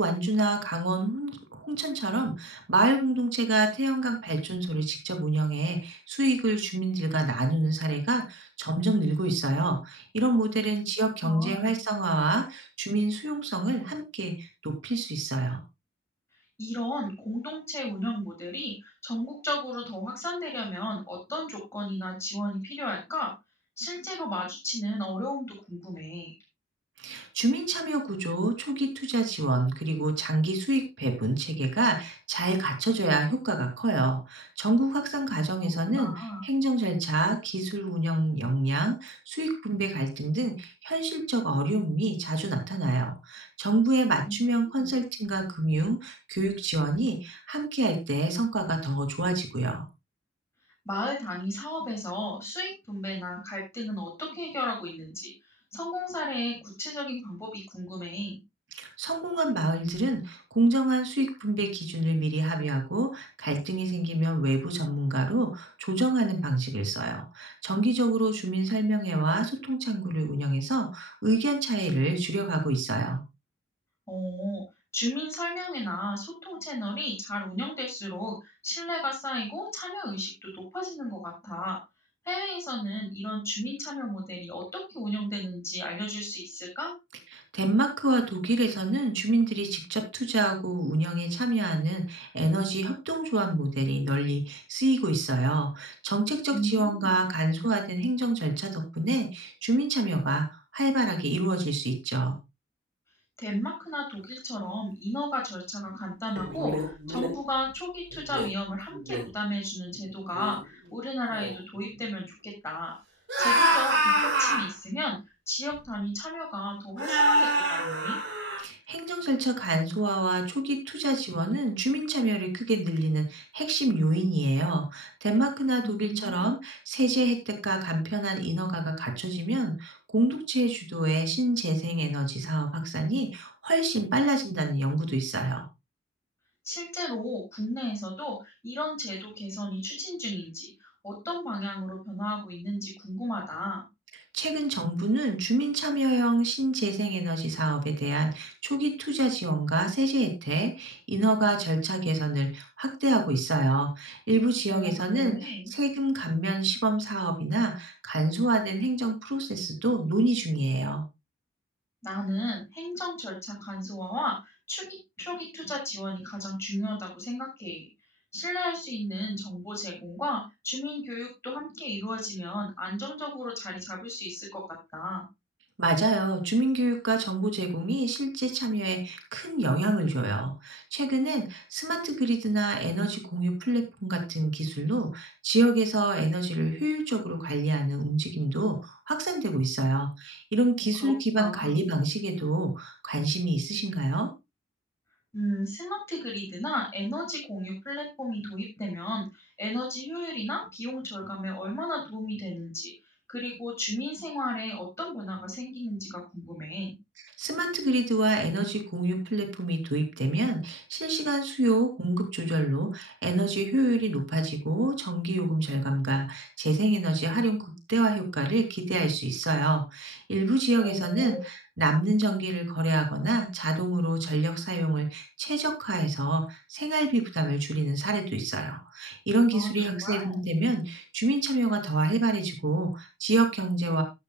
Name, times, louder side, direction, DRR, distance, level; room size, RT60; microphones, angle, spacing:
voice 1, 0.0-15.6 27.0-49.8 58.7-73.2 87.3-102.4 118.6-135.6 144.3-161.0 175.8-194.3 207.4-234.0, right 2 dB, 85° right, 5 dB, 2.8 m, -27 dB
voice 2, 11.2-11.8 16.6-23.3 23.8-26.3 35.8-36.4 44.2-44.3 44.7-44.9 50.8-55.3 55.7-58.4 74.1-74.6 74.9-81.8 82.2-86.9 96.5-97.2 103.4-112.9 113.4-115.2 115.5-118.2 126.0-126.5 136.6-143.8 154.7-155.7 162.0-167.8 168.3-174.6 174.9-175.2 191.0-191.7 195.3-202.9 203.3-206.9 220.8-221.4 229.5-230.4, left 1 dB, 15° left, -1 dB, 6.8 m, -34 dB
sound 1, 106.4-107.3 108.1-108.5 108.9-109.3 110.0-110.1 110.3-110.6 111.3-111.5 113.3-114.7 115.7-115.8 117.0-118.6, right 1 dB, 70° right, 6.5 m, -26 dB
13.0 x 12.0 x 2.3 m, 0.22 s
head